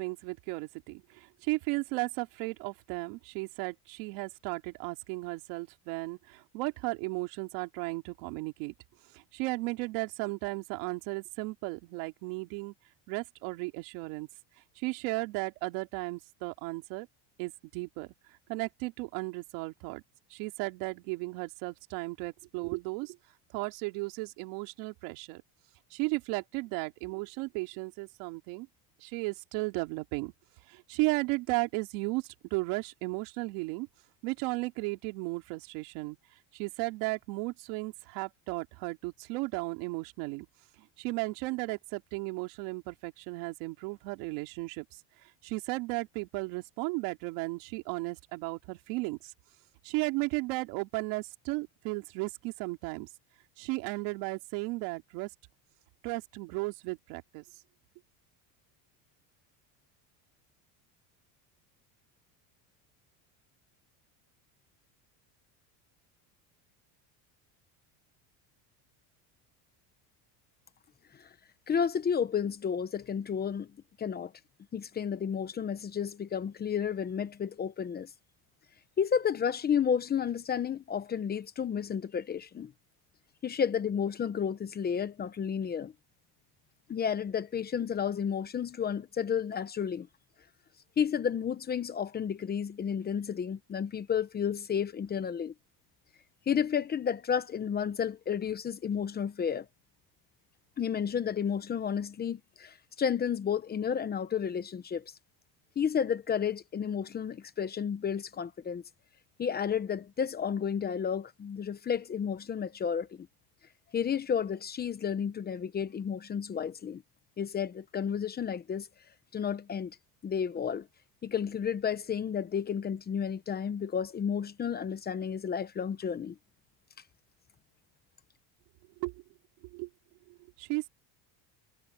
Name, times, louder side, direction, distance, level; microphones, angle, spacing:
voice 1, 0.0-8.7 9.1-12.7 13.1-14.3 14.8-17.1 17.4-18.1 18.5-20.0 20.3-23.2 23.5-25.4 25.9-28.7 29.0-30.3 30.7-33.9 34.2-36.2 36.5-40.5 40.8-49.3 49.8-53.1 53.6-55.3 56.0-57.4 129.0-129.2 129.7-129.9 130.3-130.9, right 24 dB, 70° right, 2.7 m, -35 dB
voice 2, 71.7-73.7 74.0-74.3 74.7-78.1 79.0-82.7 83.4-85.9 86.9-90.1 91.0-95.5 96.5-99.7 100.8-105.0 105.8-108.8 109.4-113.3 113.9-117.0 117.4-118.9 119.3-120.0 120.2-120.9 121.2-126.4, left 7 dB, 20° left, 0.9 m, -31 dB
cardioid pair, 160°, 46 cm